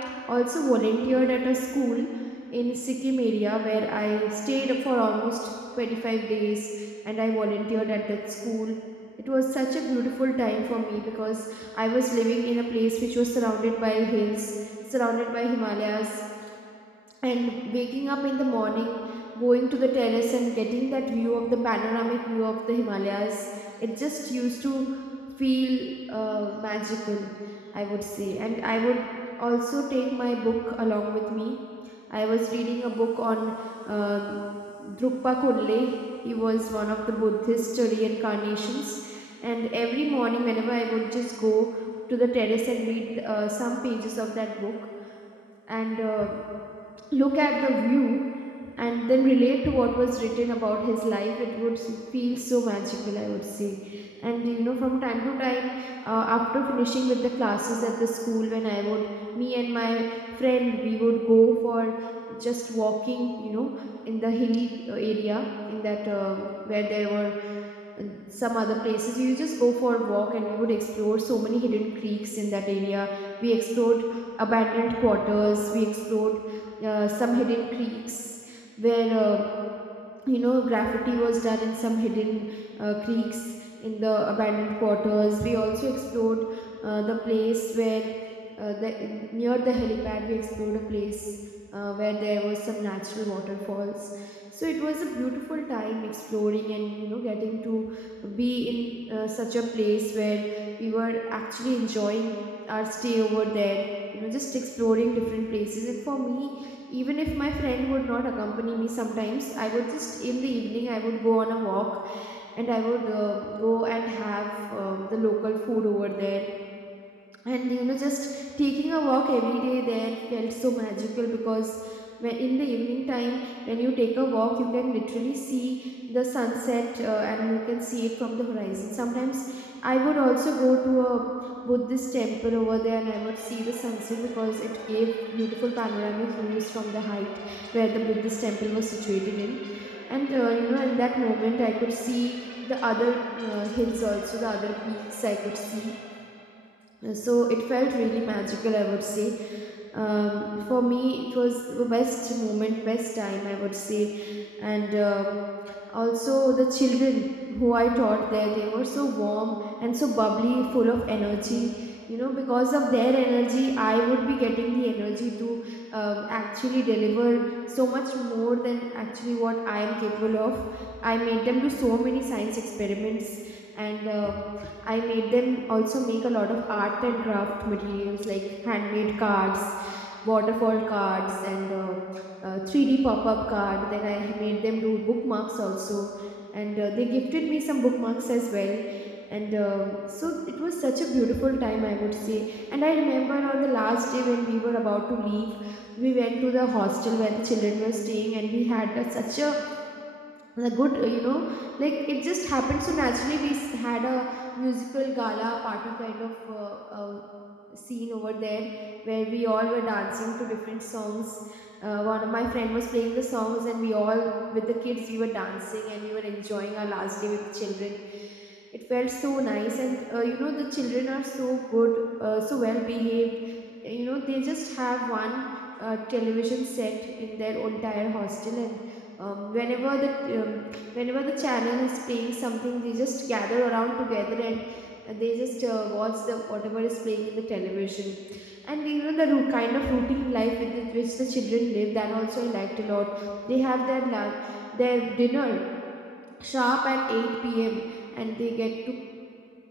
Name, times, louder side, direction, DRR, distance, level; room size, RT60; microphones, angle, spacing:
voice 1, 0.1-5.5 5.8-8.2 8.4-8.8 9.2-16.1 17.2-25.0 25.4-29.0 29.4-31.5 31.8-34.4 34.8-35.9 36.2-44.7 45.7-46.3 47.1-48.2 48.8-59.0 59.4-67.7 68.0-78.2 78.4-79.5 80.3-88.1 88.6-91.2 91.7-102.3 102.7-103.8 104.1-116.5 117.5-145.9 147.0-155.3 155.7-167.4 167.7-199.8 200.6-207.2 207.9-218.6 218.9-223.6 223.8-225.4 225.8-245.6 246.4-248.9, right 1 dB, 10° right, 0 dB, 0.4 m, -27 dB
sound 1, 133.1-146.7, right 1 dB, 50° right, 1.6 m, -44 dB
8.1 x 7.0 x 7.2 m, 2.7 s
head